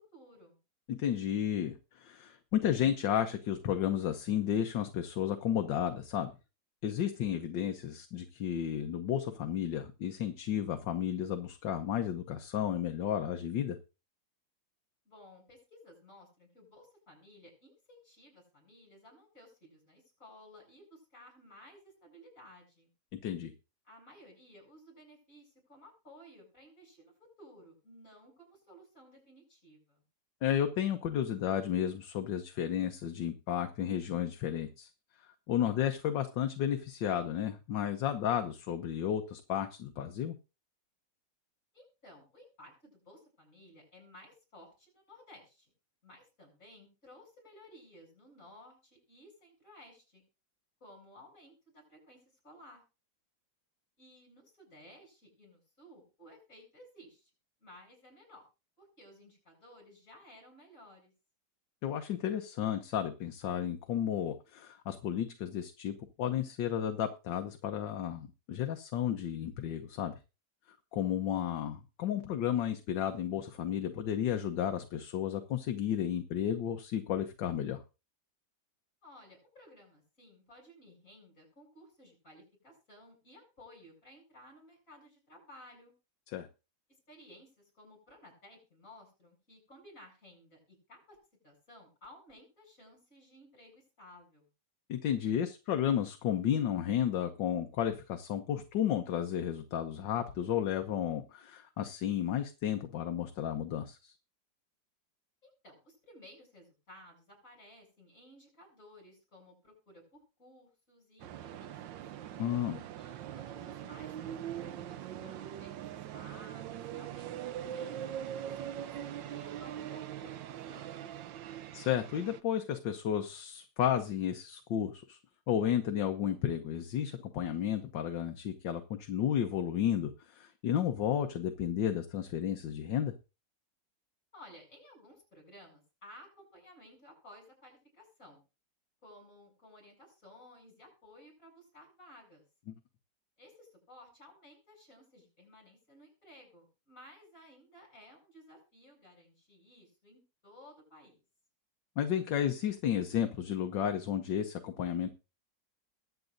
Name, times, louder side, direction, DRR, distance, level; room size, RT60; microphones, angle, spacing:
voice 1, 0.1-0.6 15.0-22.9 23.8-30.0 41.7-45.7 46.0-50.2 50.8-52.2 52.4-52.8 54.0-57.3 57.6-58.4 58.8-61.1 79.0-85.9 87.1-91.2 91.4-94.5 105.4-112.0 112.9-121.1 134.3-138.4 139.0-142.4 143.4-151.2, left 1 dB, 40° left, 0 dB, 7.8 m, -56 dB
voice 2, 0.9-6.3 6.8-13.8 23.1-23.5 30.4-34.9 35.2-40.3 61.8-70.1 70.9-77.8 86.3-86.5 94.9-104.1 112.4-112.8 121.7-125.2 125.5-133.1 152.0-155.1, left 10 dB, 75° left, 6 dB, 1.6 m, -32 dB
sound 1, 111.2-122.4, right 10 dB, 80° right, 1.4 m, -42 dB
22.0 x 8.1 x 2.6 m, 0.30 s
omnidirectional pair, 2.0 m